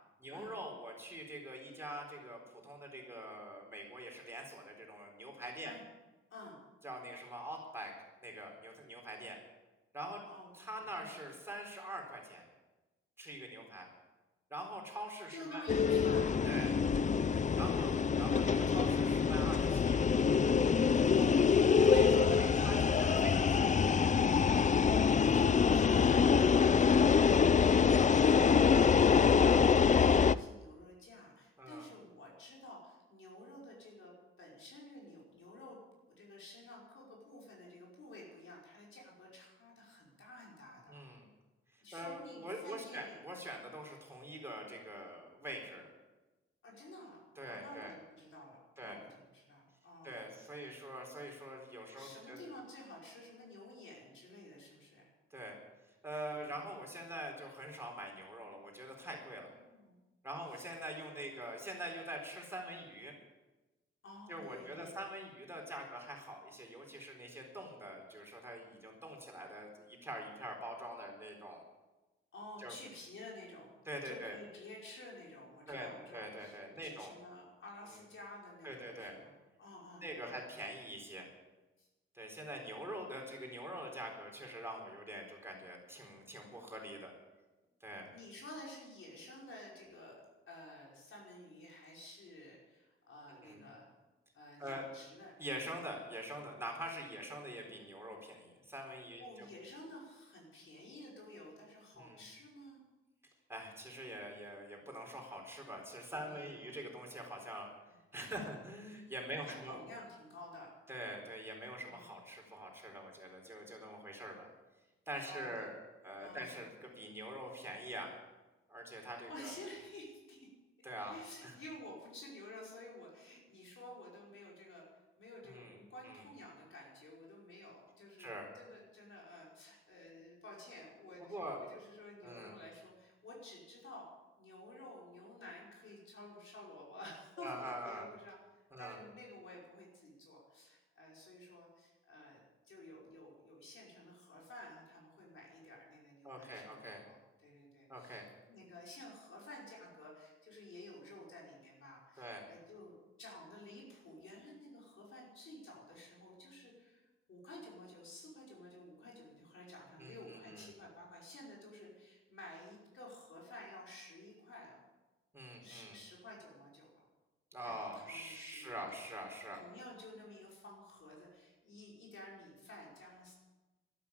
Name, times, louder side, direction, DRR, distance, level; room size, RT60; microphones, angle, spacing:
voice 1, 0.2-5.7 6.8-7.9 8.2-9.4 9.9-10.2 10.5-12.4 13.2-13.9 14.5-15.6 16.4-16.7 17.6-20.0 21.8-23.8 29.4-29.7 31.6-31.9 40.9-41.3 41.7-45.9 47.4-47.9 48.8-49.0 50.0-52.4 55.3-55.6 56.0-59.5 60.2-63.1 64.3-71.6 72.6-72.7 73.8-74.4 75.7-77.2 78.6-79.2 80.0-81.3 82.1-87.1 87.8-88.1 93.3-93.6 94.6-94.8 95.4-99.5 102.0-102.2 103.5-107.7 108.1-109.8 110.9-114.5 115.1-115.7 116.0-118.1 118.7-119.5 120.8-121.2 121.4-121.6 125.4-125.8 126.0-126.3 128.2-128.5 131.2-131.6 132.2-132.6 137.4-138.1 138.7-139.0 146.2-147.0 147.9-148.3 152.2-152.5 160.0-160.7 165.3-166.0 167.5-169.6, equal, 10° right, 1 dB, 4.2 m, -45 dB
voice 2, 6.3-6.6 10.2-10.5 11.0-11.2 15.3-16.5 17.5-17.8 20.9-22.4 24.1-35.8 36.1-41.0 41.8-43.2 46.6-47.2 47.4-50.5 52.0-55.1 56.4-56.7 59.5-60.0 60.5-60.6 61.3-61.4 64.0-65.0 72.3-73.7 74.0-79.3 79.6-80.4 81.8-81.9 88.1-90.2 90.5-93.9 94.3-95.3 99.2-102.8 106.2-106.8 108.4-108.5 109.4-110.7 111.8-112.0 115.3-115.5 116.2-116.7 119.3-120.5 121.1-124.9 125.2-134.1 134.4-138.3 138.8-157.0 157.3-164.8 165.6-167.1 167.6-168.8 169.5-173.3, left 1 dB, 70° left, -3 dB, 5.4 m, -52 dB
sound 1, 15.7-30.3, left 6 dB, 35° left, 0.5 m, -26 dB
12.5 x 12.5 x 8.5 m, 1.1 s
wide cardioid pair, 105°, 21 cm